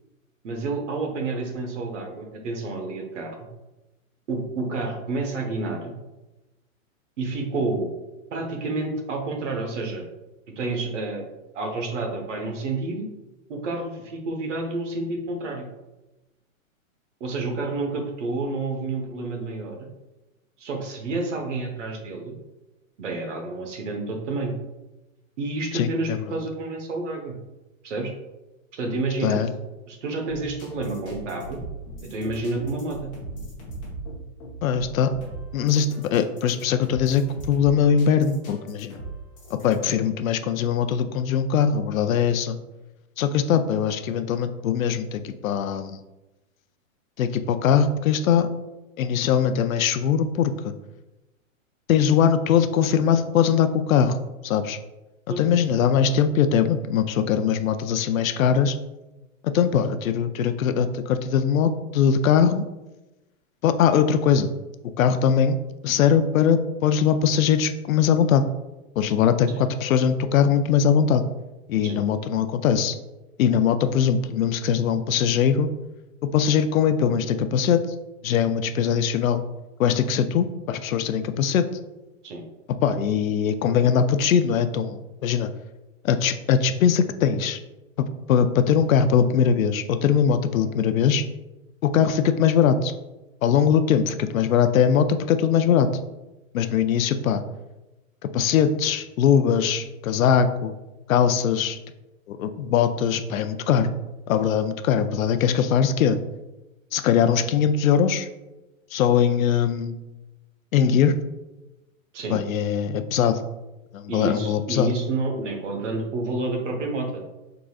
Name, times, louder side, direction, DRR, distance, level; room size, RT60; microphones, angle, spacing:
voice 1, 0.4-3.5 4.3-5.9 7.2-7.9 8.3-10.1 10.6-11.3 11.5-13.1 13.5-15.7 17.2-19.9 20.6-22.3 23.0-24.5 25.4-27.3 27.8-28.1 28.7-29.4 29.9-31.6 32.1-33.1 55.3-55.4 69.5-69.6 71.8-72.0 82.2-82.4 112.1-112.4 114.1-117.2, right 2 dB, 60° right, 2 dB, 1.1 m, -29 dB
voice 2, 25.7-26.2 29.2-29.5 34.6-35.1 35.5-39.0 39.5-42.6 43.2-46.0 47.2-48.5 49.0-50.7 51.9-54.2 54.4-54.8 55.4-58.8 59.4-62.7 63.6-64.5 65.0-65.6 65.8-68.4 69.0-71.2 71.7-73.0 73.4-75.7 76.3-77.8 78.2-79.4 79.8-81.7 82.8-85.5 86.0-87.6 88.0-91.2 91.8-92.9 93.4-95.9 96.5-97.4 98.3-100.7 101.1-101.8 102.3-103.9 104.3-106.2 106.9-108.3 108.9-109.9 110.7-111.2 112.3-113.4 113.9-114.9, left 7 dB, 80° left, 10 dB, 0.5 m, -21 dB
sound 1, 30.3-39.9, right 2 dB, 25° left, 1.0 m, -39 dB
4.8 x 3.9 x 2.3 m, 1.0 s
hypercardioid pair, 170°, 41 cm